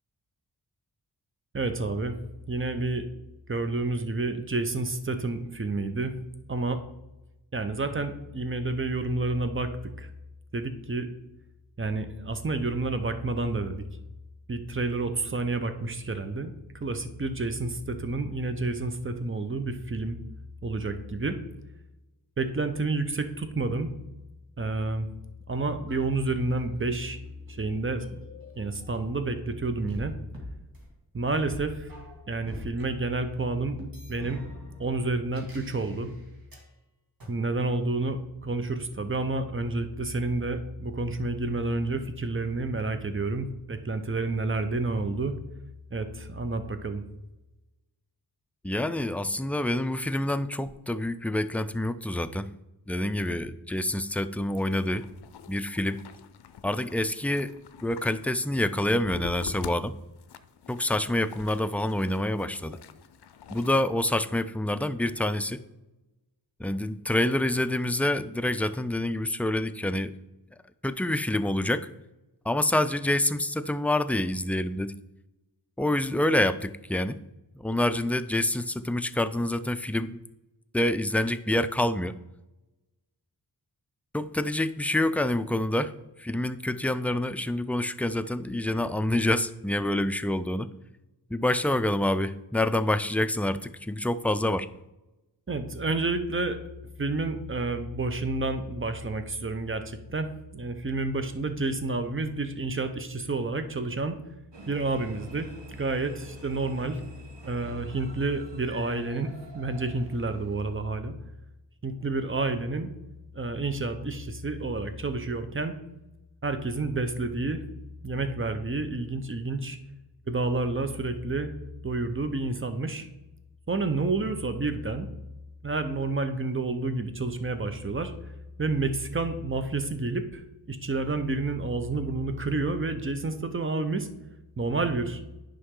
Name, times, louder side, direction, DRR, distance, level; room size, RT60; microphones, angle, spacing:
voice 1, 1.5-2.2 2.5-3.1 3.5-6.1 6.5-6.8 7.5-9.7 10.0-10.1 10.5-11.1 11.8-13.8 14.5-16.5 16.8-20.2 20.6-21.4 22.4-23.9 24.6-25.1 25.5-27.2 27.5-28.2 28.6-30.1 31.1-31.9 32.3-34.4 34.8-36.1 37.3-45.3 45.9-47.0 95.5-96.6 97.0-104.2 104.7-107.0 107.4-111.1 111.8-112.9 113.3-115.8 116.4-117.6 118.0-119.8 120.3-121.5 121.8-123.1 123.7-125.1 125.6-128.1 128.6-134.1 134.6-135.2, right 3 dB, 30° right, 9 dB, 0.9 m, -29 dB
sound 1, 25.9-29.4 29.9-32.9 33.8-36.7 37.2-37.3, equal, 55° right, 2.5 m, -46 dB
voice 2, 48.6-52.5 52.9-55.0 55.5-56.0 56.6-57.5 57.8-59.9 60.7-62.8 63.5-65.6 66.6-70.1 70.8-71.9 72.5-74.9 75.8-77.2 77.6-80.2 80.7-82.1 84.1-85.9 86.2-90.7 91.3-94.7, left 1 dB, 5° left, 11 dB, 0.4 m, -27 dB
sound 2, 54.6-63.8, left 8 dB, 70° left, 0.6 m, -47 dB
sound 3, 104.5-110.8, right 2 dB, 85° right, 1.4 m, -48 dB
9.9 x 5.3 x 3.8 m, 0.98 s
wide cardioid pair, 70°, 42 cm